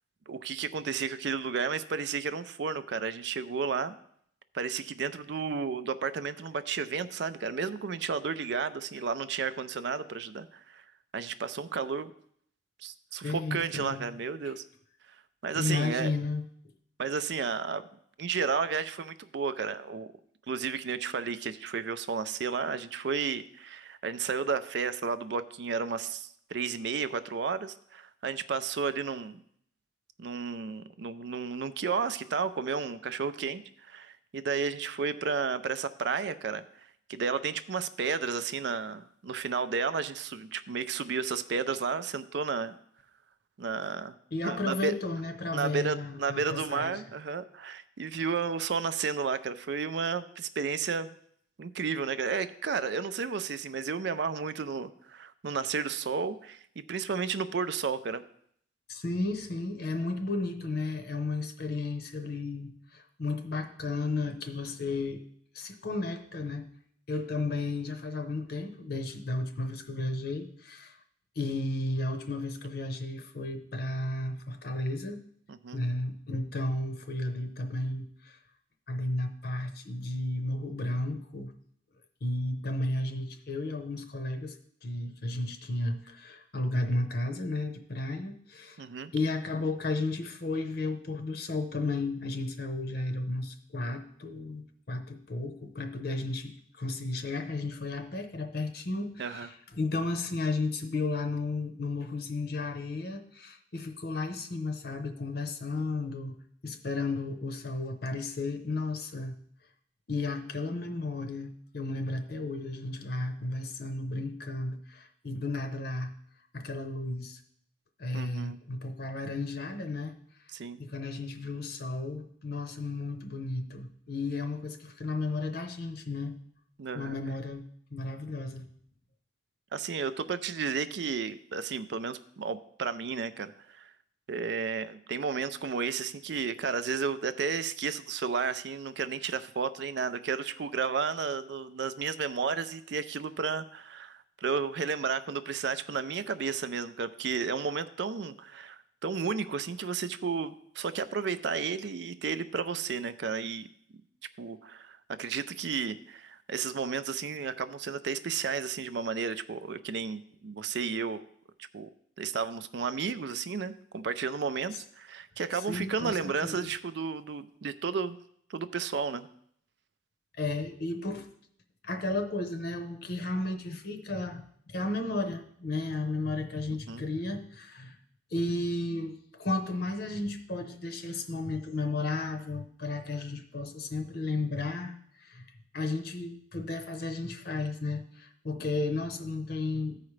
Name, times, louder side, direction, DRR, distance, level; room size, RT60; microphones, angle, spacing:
voice 1, 0.3-3.9 4.5-10.8 11.1-12.1 12.8-14.6 15.4-16.1 17.0-17.8 18.2-20.1 20.5-29.4 30.2-33.6 33.9-36.6 37.1-42.7 43.6-44.1 44.4-44.9 45.5-51.1 51.6-58.2 75.5-75.8 88.8-89.1 99.2-99.5 118.1-118.6 120.5-120.8 126.8-127.2 129.7-133.9 134.3-153.7 154.4-161.2 161.6-161.9 162.2-168.2 168.5-169.3 176.9-177.0 188.6-188.7, right 5 dB, 60° right, 13 dB, 0.4 m, -32 dB
voice 2, 13.2-14.0 15.6-16.4 44.3-47.0 58.9-65.2 65.5-66.7 67.1-71.0 71.4-75.2 75.7-78.4 78.9-81.5 82.2-84.5 84.8-88.9 89.1-106.4 106.6-109.4 110.1-116.1 116.5-117.4 118.0-120.1 120.8-126.4 126.9-127.6 127.9-128.7 165.5-166.7 170.4-171.3 171.8-178.0 178.3-185.5 185.7-190.0, left 2 dB, 55° left, 6 dB, 0.8 m, -33 dB
14.0 x 4.8 x 3.2 m, 0.67 s
head